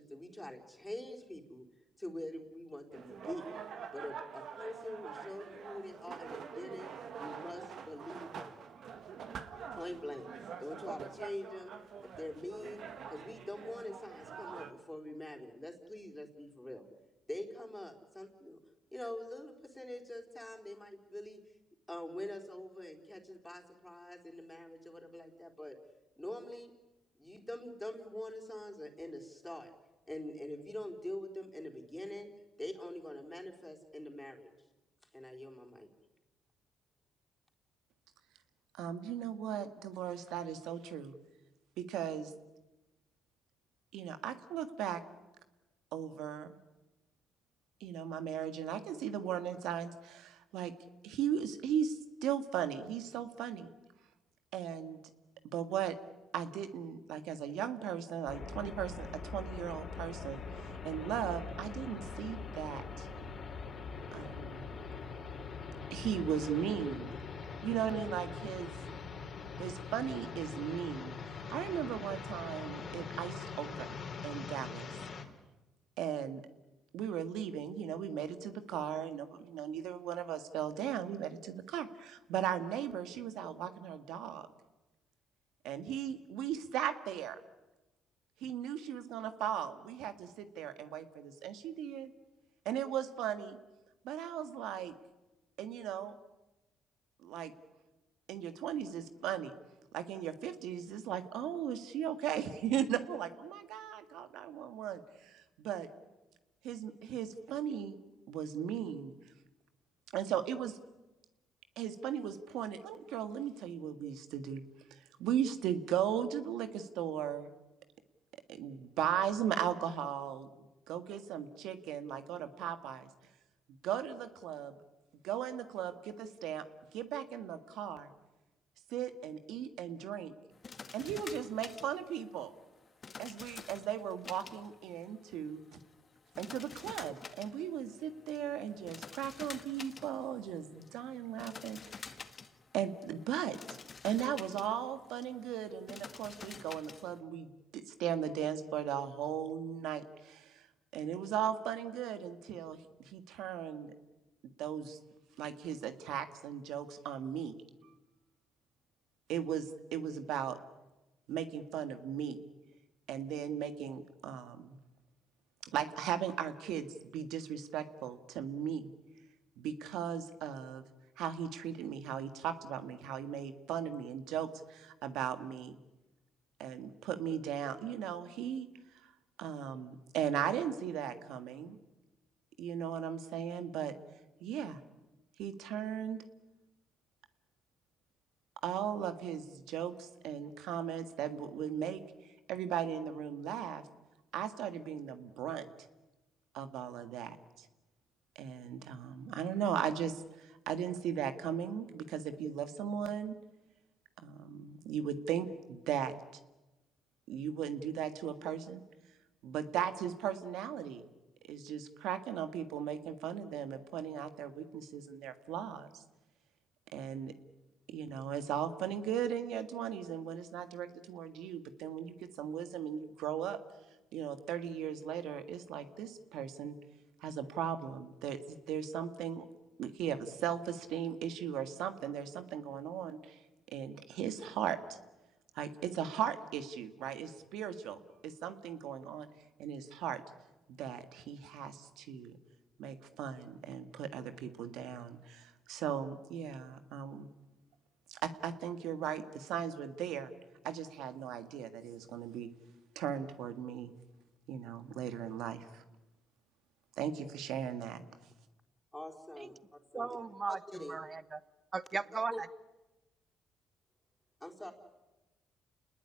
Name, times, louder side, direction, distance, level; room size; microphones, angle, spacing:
voice 1, 0.0-1.7 2.0-3.5 3.9-6.9 7.2-8.6 9.7-11.7 12.0-16.9 17.3-18.6 18.9-21.4 21.9-25.8 26.2-26.7 27.2-29.7 30.1-32.3 32.6-34.5 35.1-35.9 258.9-260.1 260.5-261.0 262.3-262.4 264.4-264.7, left 1 dB, 5° left, 4.2 m, -45 dB
sound 1, 2.9-14.7, right 7 dB, 60° right, 2.0 m, -46 dB
voice 2, 38.8-41.1 41.8-42.3 43.9-45.0 45.9-46.5 47.8-50.7 51.0-53.7 54.5-55.0 55.5-56.0 56.3-59.1 59.3-63.1 64.1-64.6 65.9-67.2 67.6-68.7 69.6-71.2 71.5-73.9 74.2-75.0 76.0-76.4 76.9-84.5 85.6-87.4 88.4-92.1 92.7-93.6 94.0-94.9 95.6-96.1 97.2-97.5 98.3-99.5 99.9-105.9 106.6-108.0 108.3-109.1 110.1-110.8 111.8-114.6 114.9-117.5 118.5-120.5 120.9-123.1 123.8-124.7 125.2-126.6 126.9-128.1 128.9-130.3 130.9-132.5 133.2-135.8 136.4-142.2 142.7-143.8 144.0-147.5 147.9-150.6 150.9-153.9 154.6-155.0 155.4-157.5 159.3-160.6 161.3-162.4 163.1-164.8 165.6-166.9 167.1-168.9 169.6-170.8 171.2-175.8 176.6-178.7 179.4-181.8 182.6-183.9 184.4-184.8 185.4-186.2 188.6-192.0 192.5-193.8 194.3-195.6 196.5-197.7 198.4-203.4 204.2-206.2 207.3-208.8 209.4-211.0 211.5-216.0 216.9-217.3 217.9-223.6 224.1-226.8 227.2-229.5 229.8-233.4 233.7-234.8 235.6-239.3 239.6-240.2 240.8-242.4 242.8-247.3 248.1-250.3 250.6-252.5 253.0-253.9 254.5-255.8 257.0-258.0, right 9 dB, 85° right, 1.9 m, -37 dB
sound 2, 58.3-75.2, left 5 dB, 50° left, 3.7 m, -43 dB
slide mounting machine, 130.5-147.2, left 5 dB, 35° left, 2.0 m, -50 dB
voice 3, 259.9-261.4 261.7-262.5, right 4 dB, 30° right, 1.1 m, -37 dB
29.5 x 20.0 x 9.9 m
cardioid pair, 100°, 0 cm